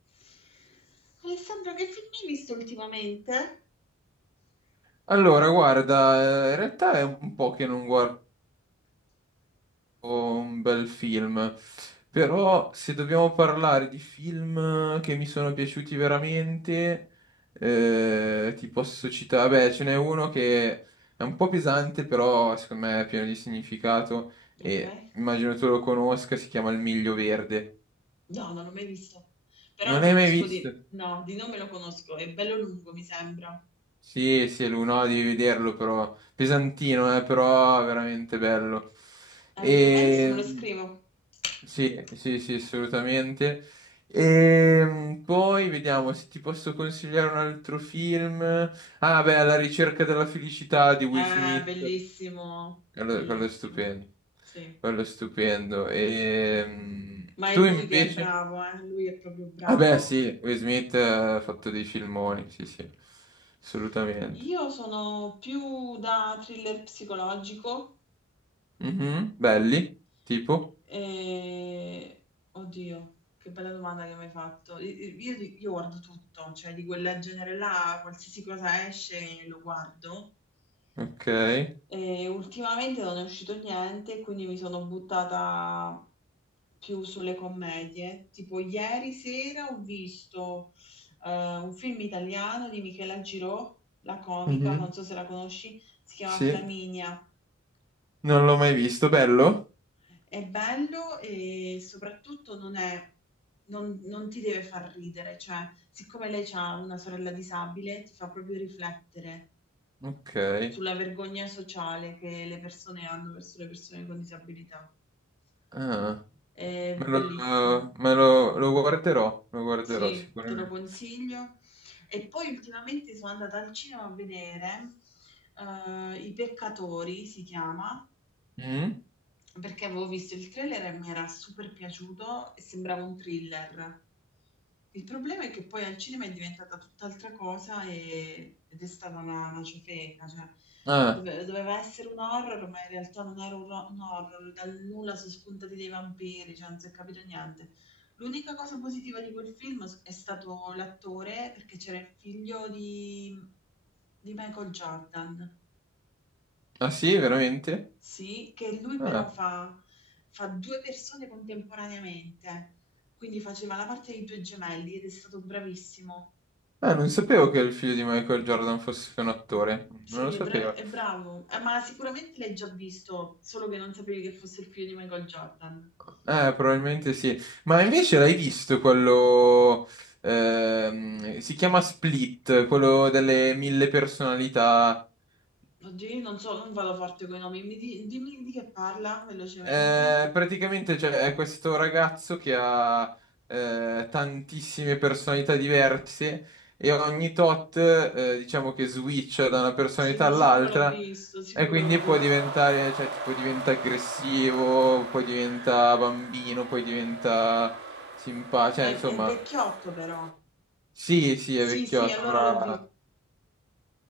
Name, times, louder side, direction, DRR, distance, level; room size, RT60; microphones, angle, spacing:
voice 1, 0.2-0.8 1.2-3.6 24.6-25.0 28.3-29.2 29.5-30.6 30.9-33.6 39.6-41.0 41.4-41.6 51.1-52.7 53.1-53.8 54.5-54.7 57.4-60.1 63.7-63.9 64.3-67.9 70.9-72.1 72.5-73.1 73.4-80.2 81.9-86.0 86.8-93.7 94.0-97.2 100.1-103.1 103.7-105.7 106.0-109.4 110.7-114.9 116.6-117.8 119.9-124.9 125.2-128.0 129.5-133.9 134.9-140.8 141.1-147.5 147.8-153.4 154.2-155.5 158.0-162.6 163.2-166.2 170.1-175.9 185.8-190.1 200.0-202.2 208.8-210.3 211.6-212.8, left 2 dB, 30° left, 4 dB, 3.1 m, -36 dB
voice 2, 5.1-8.1 10.0-17.0 17.6-20.7 21.2-24.2 24.6-24.9 25.2-27.6 29.9-30.4 34.2-36.1 36.4-38.8 39.1-40.6 41.8-43.5 44.1-51.6 53.0-54.0 54.8-57.3 57.6-58.1 59.6-62.8 63.6-64.4 68.8-69.8 70.3-70.6 81.0-81.7 94.5-94.8 96.3-96.6 98.2-99.6 110.0-110.7 115.7-116.2 117.0-120.1 120.4-120.6 128.6-128.9 140.9-141.2 156.8-157.8 159.0-159.2 166.8-169.8 170.1-170.7 176.3-184.9 189.6-193.1 193.5-196.4 196.8-200.9 201.6-207.7 208.2-209.3 211.0-212.8, right 2 dB, 20° right, 7 dB, 1.0 m, -24 dB
sound 1, 201.8-210.3, right 3 dB, 55° right, 2.1 m, -37 dB
17.5 x 9.4 x 2.4 m, 0.28 s
head